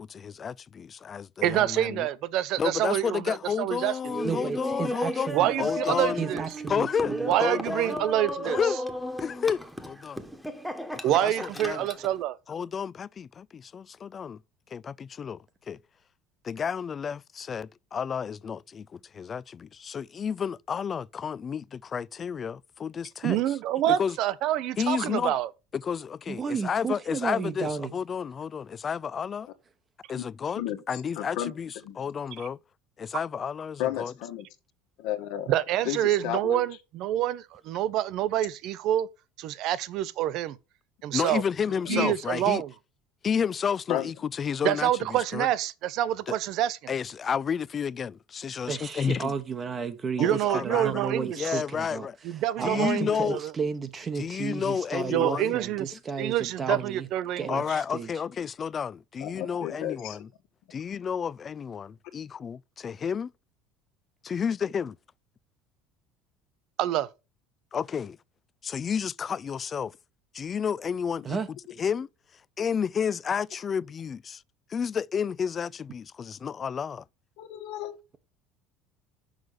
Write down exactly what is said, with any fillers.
to his attributes as the It's not young saying man. that, but that's No, that's but not that's what what the guy. that's not Hold what he's asking you. on, No, but hold it's his on, hold on. Why are you Hold bringing Allah attributes. His into on. this? attributes. Why are you bringing Allah into this? Hold on. Why are That's you what comparing Allah to Allah? Hold on, Pappy, Pappy, so slow down. Okay, Pappy Chulo. Okay. The guy on the left said Allah is not equal to his attributes. So even Allah can't meet the criteria for this text. What Because the hell are you he's talking not about? because okay, What are it's you either talking it's about, either you this. downy? Hold on, hold on. It's either Allah is a God and these attributes hold on, bro. It's either Allah is a Premise, God. premise. Uh, The please answer is no one, establish. no one, nobody, nobody's equal to his attributes or him Not himself. even him He himself, is right? He alone. he himself's not Pre- equal to his own That's not what the attributes, question correct? asks. That's not what the The, question is asking. hey, it's- I'll read it for you again. Since you're This is an argument. I agree. You don't know. I You don't don't know know what English. you're yeah, talking right, about. right. You definitely I'm don't know asking to English. know? explain the Do Trinity. you You know started any? Yo, laughing, English and is this guy is English a is definitely your downy third getting All language. off right, okay, stage. okay. Slow down. Do you know Okay, guys. anyone? Do you know of anyone equal to him? To who's the him? Allah. Okay, so you just cut yourself. Do you know anyone Huh? equal to him in his attributes? Who's the in his attributes? Because it's not Allah.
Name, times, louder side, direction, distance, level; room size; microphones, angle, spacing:
voice 1, 0.0-2.1 2.6-5.3 5.6-6.3 6.7-7.1 7.4-8.0 8.4-8.8 9.2-10.3 11.0-11.9 12.5-14.4 14.7-15.8 16.4-23.4 23.9-24.2 24.8-25.4 25.7-29.5 30.1-32.6 33.0-34.1 41.1-42.6 43.2-45.5 46.3-46.4 46.9-49.3 50.2-51.0 51.4-52.2 52.6-53.4 54.2-55.6 56.7-56.8 57.5-60.3 60.7-63.3 64.2-65.0 67.7-68.2 68.6-70.0 70.3-71.4 71.8-72.1 72.6-74.4 74.7-77.0, left 7 dB, 35° left, 0.3 m, -31 dB
voice 2, 1.4-3.9 5.3-6.4 7.3-8.6 11.0-12.4 23.2-25.5 35.5-39.1 39.4-40.6 41.0-41.4 41.9-42.7 44.6-46.8 50.2-51.6 52.2-53.5 55.1-57.8 66.8-67.1, right 13 dB, 60° right, 0.7 m, -27 dB
Laughter, 4.0-12.1, equal, ahead, 1.3 m, -34 dB
voice 3, 4.2-5.5 5.9-7.3 26.3-27.9 48.7-52.1 52.6-57.1 57.4-58.1 71.2-71.5, right 5 dB, 35° right, 1.0 m, -33 dB
voice 4, 31.2-31.5 31.8-32.0 33.8-34.5 35.0-35.5 35.8-36.6 41.7-42.1 43.9-44.1 59.2-60.2 77.4-78.2, left 12 dB, 70° left, 1.4 m, -32 dB
6.4 x 4.7 x 6.6 m
supercardioid pair, 90°, 0 cm